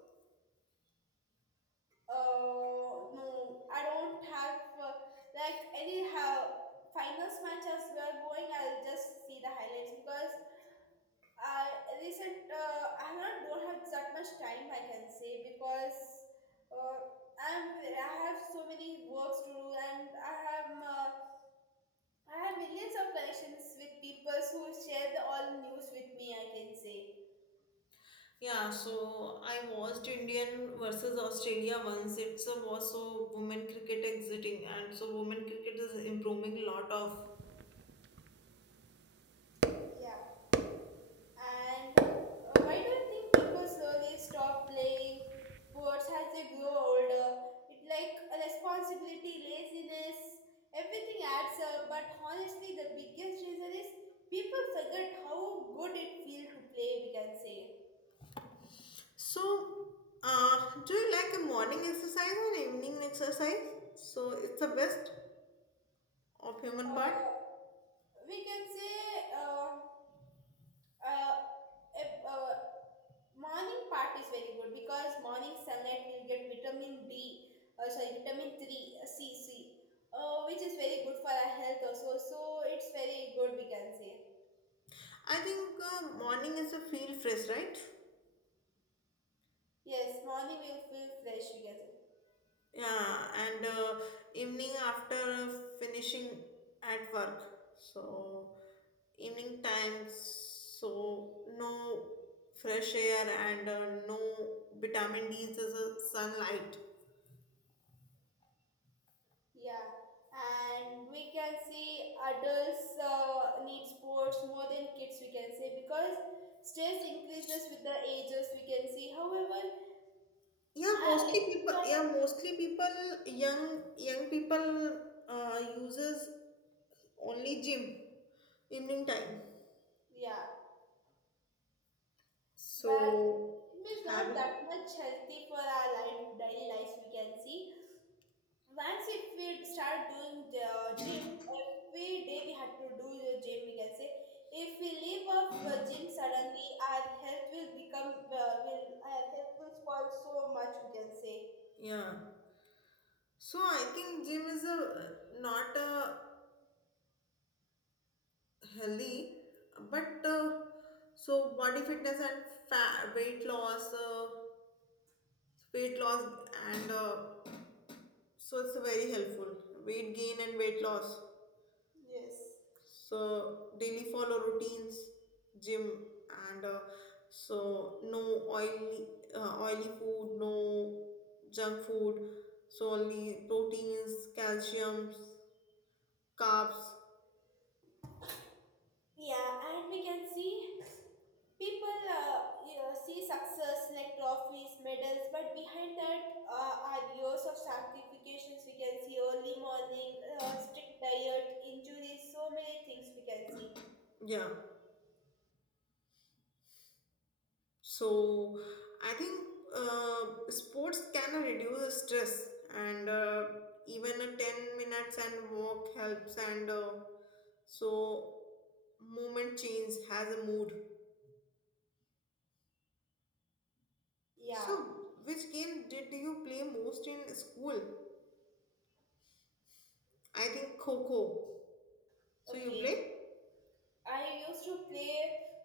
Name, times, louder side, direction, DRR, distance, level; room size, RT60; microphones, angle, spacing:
voice 1, 2.1-5.0 5.3-6.5 6.9-10.8 11.4-16.0 16.7-17.0 17.4-21.1 22.3-27.0 39.8-40.2 41.4-45.2 45.7-47.4 47.7-50.2 50.7-53.9 54.3-57.7 66.8-67.3 68.1-69.8 71.0-71.4 71.9-72.6 73.3-77.4 77.8-79.7 80.1-84.2 89.8-91.9 109.5-109.9 110.3-116.2 116.7-119.9 120.9-121.4 121.7-122.0 130.1-130.5 132.8-133.1 133.7-137.8 138.7-144.1 144.5-151.4 171.9-172.3 188.0-188.4 189.2-191.0 191.6-200.7 201.0-203.7 224.4-224.7 232.5-232.9 234.0-235.3, equal, 20° right, -2 dB, 1.4 m, -40 dB
voice 2, 28.0-37.2 58.2-58.3 58.6-59.7 60.2-63.7 64.0-65.1 66.4-67.2 84.9-87.9 92.7-96.4 96.8-97.5 97.8-98.5 99.2-102.1 102.6-106.7 117.5-117.6 120.8-126.3 127.2-128.0 128.7-129.5 132.6-133.4 133.9-134.4 141.0-141.3 145.5-145.8 151.8-152.3 153.4-156.2 158.6-159.3 159.8-160.6 161.2-164.4 165.7-168.0 168.4-171.2 172.9-175.1 175.5-176.0 176.3-181.0 181.4-182.3 182.7-185.3 186.4-186.9 200.4-200.6 203.5-203.9 204.2-204.6 207.8-213.6 213.9-217.0 217.7-218.3 219.0-220.8 224.5-227.9 230.3-231.4 232.5-233.0, left 1 dB, 25° left, 6 dB, 0.9 m, -38 dB
sound 1, 37.1-45.9, right 4 dB, 60° right, 0.5 m, -36 dB
11.0 x 4.6 x 7.0 m, 1.2 s
head